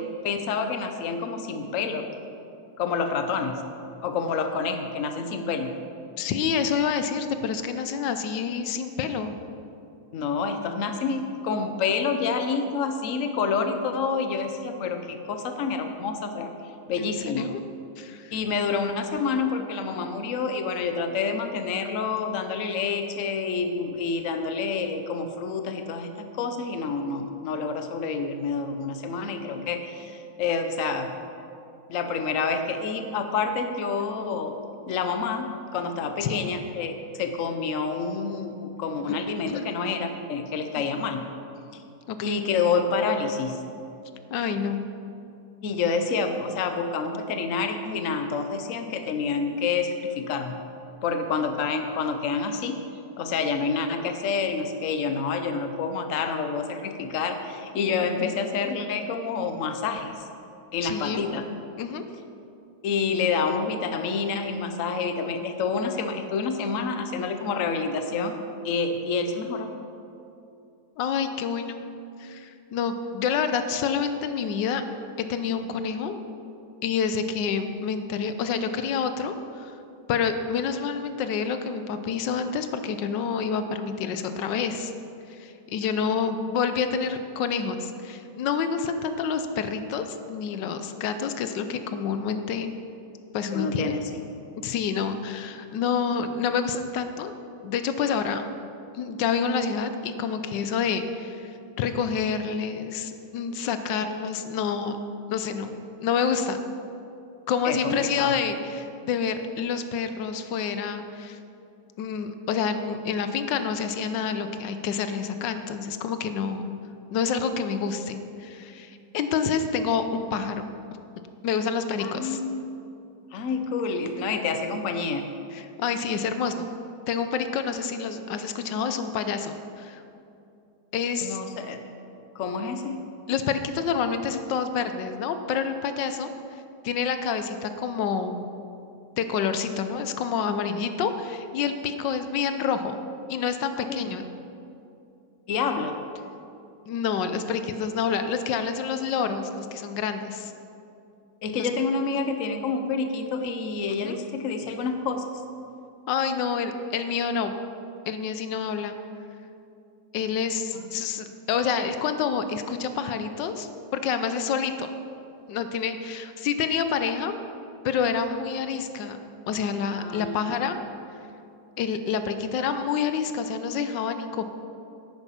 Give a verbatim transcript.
pensaba que nacían como sin pelo, como los ratones o como los conejos que nacen sin pelo. Sí, eso iba a decirte, pero es que nacen así sin pelo. No, estos nacen y con pelo ya listos así de color y todo. Y yo decía, pero qué cosa tan hermosa, o sea, ¿En bellísimo. serio? Y me duró una semana porque la mamá murió y bueno, yo traté de mantenerlo dándole leche y, y dándole como frutas y todas estas cosas y no, no, no logró sobrevivir. Me duró una semana y creo que, eh, o sea, la primera vez que, y aparte yo, la mamá, cuando estaba Sí, pequeña, eh, se comió un, como un alimento que no era, eh, que les caía mal ok. y quedó en parálisis. Ay, no. Y yo decía, o sea, buscamos veterinarios y nada, todos decían que tenían que sacrificarlo, porque cuando caen, cuando quedan así, o sea, ya no hay nada que hacer y no sé qué, y yo no, yo no lo puedo matar, no lo puedo sacrificar, y yo empecé a hacerle como masajes en las Sí. patitas, Ujú. y le dábamos vitaminas y masajes, vitaminas, estuvo una semana, estuve una semana haciéndole como rehabilitación, y, y él se mejoró. Ay, qué bueno. No, yo la verdad solamente en mi vida he tenido un conejo y desde que me enteré, o sea, yo quería otro, pero menos mal me enteré de lo que mi papi hizo antes porque yo no iba a permitir eso otra vez y yo no volví a tener conejos. No me gustan tanto los perritos ni los gatos, que es lo que comúnmente pues uno Uno tiene, tiene. sí. Sí, no, no, no me gustan tanto. De hecho, pues ahora ya vivo en la ciudad y como que eso de recogerles, mm, sacarlos, no, no sé, no, no me gusta. Como Es siempre he sido complicado. de, de ver los perros fuera, mm, o sea, en, en la finca no se hacía nada de lo que hay que hacerles acá, entonces como que no, no es algo que me guste. Entonces tengo un pájaro, me gustan los pericos. Ah, ay, cool. No, y te hace compañía. Ay, sí, es hermoso. Tengo un perico, no sé si los has escuchado, es un payaso. Es, No sé, ¿cómo es ese? los periquitos normalmente son todos verdes, ¿no? Pero el payaso tiene la cabecita como de colorcito, ¿no? Es como amarillito y el pico es bien rojo y no es tan pequeño. Y habla. No, los periquitos no hablan. Los que hablan son los loros, los que son grandes. Es que Los... yo tengo una amiga que tiene como un periquito y ella Ujú. dice que dice algunas cosas. Ay, no, el, el mío no. El mío sí no habla. Él es, es- o sea, él cuando escucha pajaritos, porque además es solito, no tiene, sí tenía pareja, pero era muy arisca. O sea, la, la pájara, Ah, el, la periquita era muy arisca, o sea, no se dejaba ni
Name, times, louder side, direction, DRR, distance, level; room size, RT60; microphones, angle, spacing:
voice 1, 0.2-2.1 2.8-3.6 4.0-5.7 10.1-16.5 16.9-17.5 18.3-31.1 31.9-34.6 34.9-41.2 42.2-43.6 45.6-50.6 51.0-52.8 53.2-60.2 60.7-61.4 62.8-68.4 68.6-69.7 93.5-94.0 107.6-108.3 122.0-122.7 123.3-125.2 131.2-131.8 132.3-133.0 143.8-144.1 145.5-146.0 151.4-155.2 170.0-170.4, left 5 dB, 55° left, 7 dB, 1.1 m, -28 dB
voice 2, 6.2-9.3 17.0-17.6 18.0-18.3 36.2-36.5 39.5-39.7 40.8-40.9 42.1-42.4 44.3-44.8 58.2-58.4 60.8-61.3 61.8-62.0 71.0-71.8 72.2-74.8 75.2-76.2 76.8-79.7 80.1-84.9 85.3-92.8 93.3-93.9 94.6-97.3 97.6-98.4 98.9-105.0 105.3-106.6 107.5-111.4 112.0-116.7 117.1-120.6 121.4-122.4 125.5-126.7 127.1-130.0 130.9-131.4 133.3-138.6 139.1-143.0 143.3-144.3 146.9-150.5 151.5-151.7 153.9-154.2 156.1-157.5 158.1-159.0 160.1-164.9 165.5-167.3 167.8-169.2 169.5-170.8 171.8-174.4, left 6 dB, 90° left, 9 dB, 1.4 m, -28 dB
10.5 x 9.0 x 5.7 m, 2.6 s
omnidirectional pair, 1.9 m